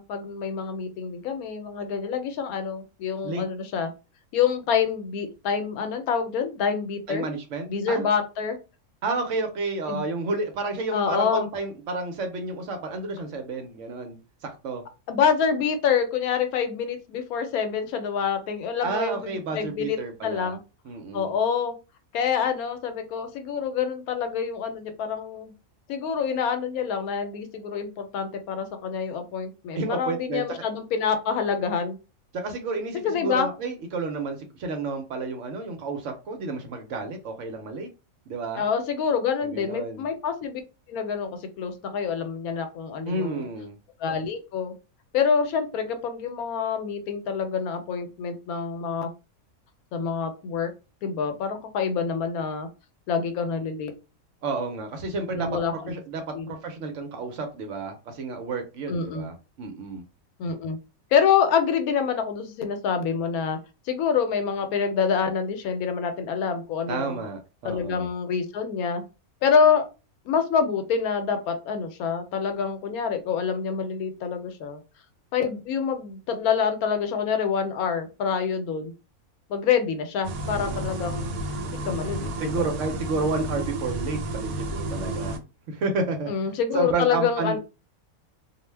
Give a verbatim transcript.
'pag may mga meeting din kami, mga ganyan. Lagi siyang ano, yung Link. ano na siya, yung time bi time anong tawag dun? Time Time beater? management? Bizzer Ah, butter. ah, okey, okey. Oo, yung huli parang siya yung parang on Oo. time parang seven yung usapan, andun na siyang seven, gano'n, sakto. Buzzer beater. Kunyari five minutes before seven siya dumarating, alam mo Ah, yung okey, five buzzer minutes beater na lang. pala. Mm. Oo. Kaya ano, sabi ko siguro ganun talaga yung ano niya, parang siguro inaano niya lang na hindi siguro importante para sa kanya yung appointment. Yung Parang hindi appointment niya tsaka masyadong pinapahalagahan. Tsaka siguro inisip Kasi niya 'di siguro, ba? "Ay, ikaw lang naman si siya lang naman pala yung ano, yung kausap ko, 'di naman siya magagalit, okey lang ma-late." 'Di ba? Oo, siguro May ganun din. May gano'n. may possibility na gano'n kasi close na kayo, alam niya na kung ano yung Hmm. ugali ko. Pero siyempre kapag yung mga meeting talaga na appointment ng mga sa mga work, 'di ba, parang kakaiba naman na lagi kang nale-late. Oo nga, kasi siyempre Ta's dapat wala kang profesio dapat meeting. professional kang kausap, 'di ba? Kasi nga work yun, 'di Mm. ba? Mm. Mm. Pero agree din naman ako dun sa sinasabi mo na siguro may mga pinagdadaanan din siya, hindi naman natin alam kung ano yung Tama, oo. talagang reason niya. Pero mas mabuti na dapat ano siya, talagang kunyari kung alam niya male-late talaga siya, five yung mag ta lalaan talaga siya kunyari one hour prayo dun, mag-ready na siya para talagang hindi ka male-late. Siguro kahit siguro one hour before, late pa rin siguro talaga. Hmm, siguro Sobrang talagang an ampan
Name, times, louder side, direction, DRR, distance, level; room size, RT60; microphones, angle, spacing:
voice 1, 0.0-3.9 4.3-7.3 7.7-8.6 9.9-10.0 10.9-11.5 15.1-20.6 21.1-21.7 22.1-25.5 25.9-32.0 33.0-33.5 38.6-40.6 40.9-43.5 44.0-44.7 45.1-49.1 49.9-50.7 51.0-52.7 53.1-53.9 55.3-55.7 56.3-56.5 58.9-59.3 60.4-60.8 61.1-63.6 63.9-67.2 67.6-69.0 69.4-69.9 70.3-74.8 75.3-78.9 79.5-81.3 81.8-82.5 86.3-87.6, left 6 dB, 85° left, 7 dB, 1.1 m, -26 dB
voice 2, 7.1-8.1 9.0-14.8 18.8-20.6 20.9-21.3 29.7-30.4 32.3-37.9 38.3-38.6 39.4-40.1 43.1-43.8 54.4-55.6 55.9-60.0 66.9-68.1 82.4-85.4 85.7-86.3 86.7-87.6, right 3 dB, 65° right, 5 dB, 0.9 m, -31 dB
sound 1, 80.2-85.4, right 1 dB, 90° right, 1.1 m, -31 dB
2.4 x 2.0 x 3.2 m, 0.29 s
omnidirectional pair, 1.5 m